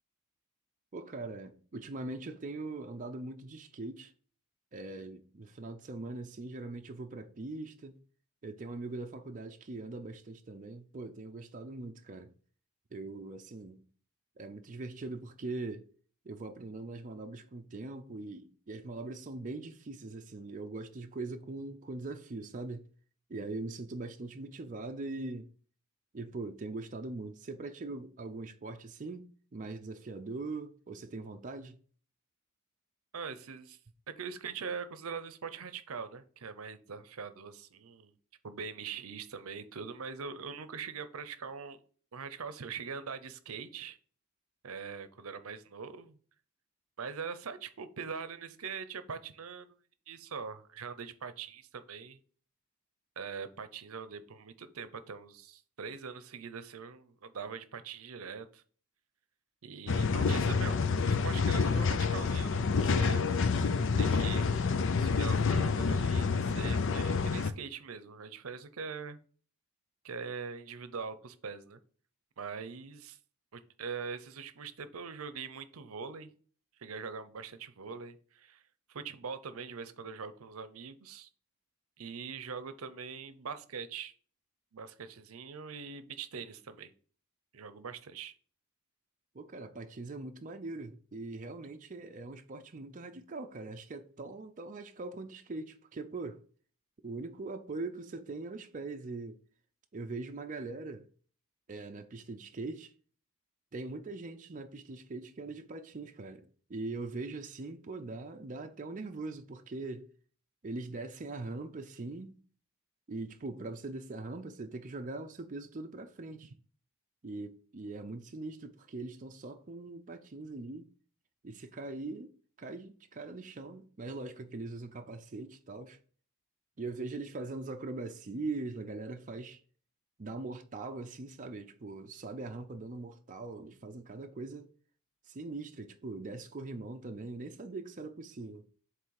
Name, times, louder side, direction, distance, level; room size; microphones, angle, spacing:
voice 1, 0.9-4.1 4.7-8.0 8.4-12.3 12.9-13.8 14.4-15.9 16.2-22.9 23.3-25.5 26.1-31.8 89.3-96.4 97.0-99.4 99.9-101.1 101.7-102.9 103.7-110.1 110.6-112.4 113.1-116.5 117.2-120.9 121.4-126.0 126.8-129.6 130.2-134.7 135.3-138.6, right 3 dB, 35° right, 0.5 m, -41 dB
voice 2, 33.1-33.8 34.1-38.1 38.4-41.8 42.1-44.0 44.6-46.2 47.0-49.7 50.1-52.2 53.2-58.6 59.6-63.2 63.5-69.2 70.0-71.8 72.4-73.2 73.5-76.3 76.8-78.6 78.9-81.3 82.0-84.1 84.7-86.9 87.5-88.3, right 5 dB, 75° right, 0.7 m, -42 dB
sound 1, 59.9-67.5, left 4 dB, 60° left, 0.5 m, -28 dB
7.7 x 3.2 x 4.8 m
head